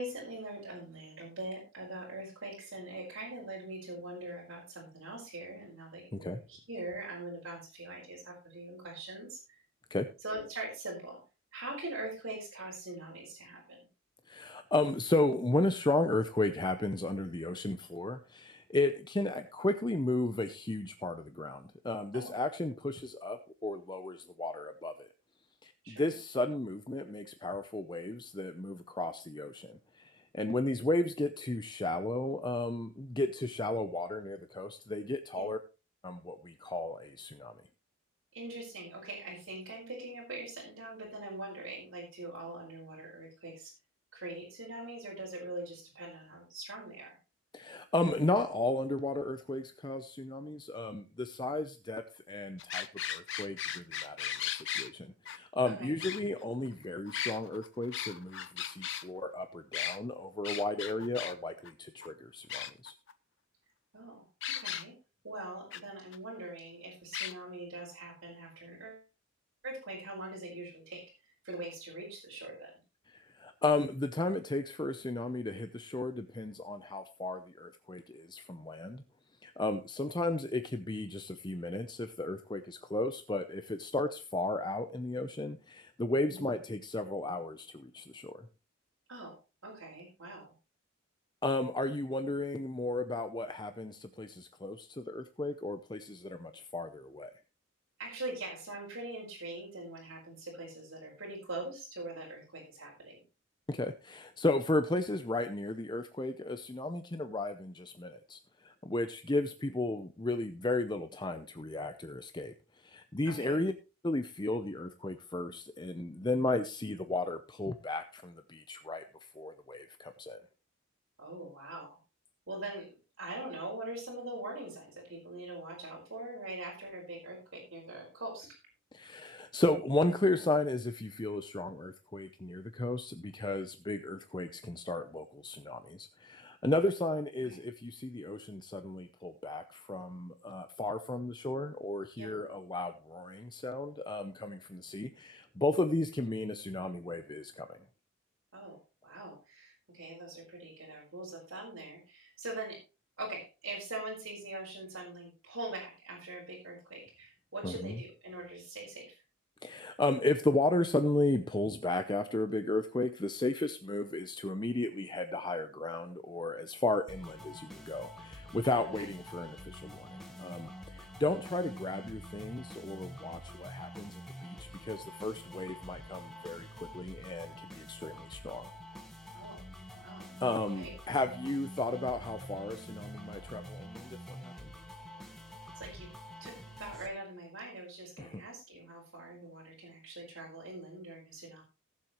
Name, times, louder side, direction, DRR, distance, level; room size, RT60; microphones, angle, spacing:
voice 1, 0.0-9.6 10.2-11.2 11.5-13.8 22.1-22.3 25.8-26.1 35.4-35.5 38.3-43.7 44.1-47.1 55.6-55.9 63.9-64.2 64.5-64.9 65.2-69.0 69.6-71.0 71.4-72.7 86.3-86.5 89.1-89.3 89.6-90.5 98.0-103.2 113.2-113.6 121.2-122.0 122.5-122.9 123.2-128.5 137.4-137.5 142.2-142.3 148.5-148.8 149.0-152.8 153.2-159.1 169.0-169.1 179.3-179.6 179.9-180.3 180.7-180.9 185.7-186.1 186.4-191.6, right 2 dB, 65° right, -4 dB, 5.0 m, -43 dB
voice 2, 14.3-25.1 25.6-35.6 36.0-37.5 47.5-62.9 73.1-79.0 79.4-88.5 91.4-97.3 103.7-112.5 112.8-113.7 114.0-119.0 119.3-120.4 128.9-147.8 157.6-158.0 159.6-178.7 180.4-184.7 188.2-188.4, left 2 dB, 20° left, 8 dB, 0.6 m, -34 dB
sound 1, 52.6-54.9 55.3-55.4 56.0-56.7 57.1-59.0 59.7-60.0 60.4-61.3 61.7-61.8 62.0-62.1 62.5-63.1 64.4-64.8 65.7-65.8 66.1-66.2 67.1-67.3, left 10 dB, 60° left, 0.8 m, -36 dB
sound 2, 167.1-187.1, equal, ahead, 1.3 m, -48 dB
18.5 x 7.5 x 3.1 m, 0.30 s
head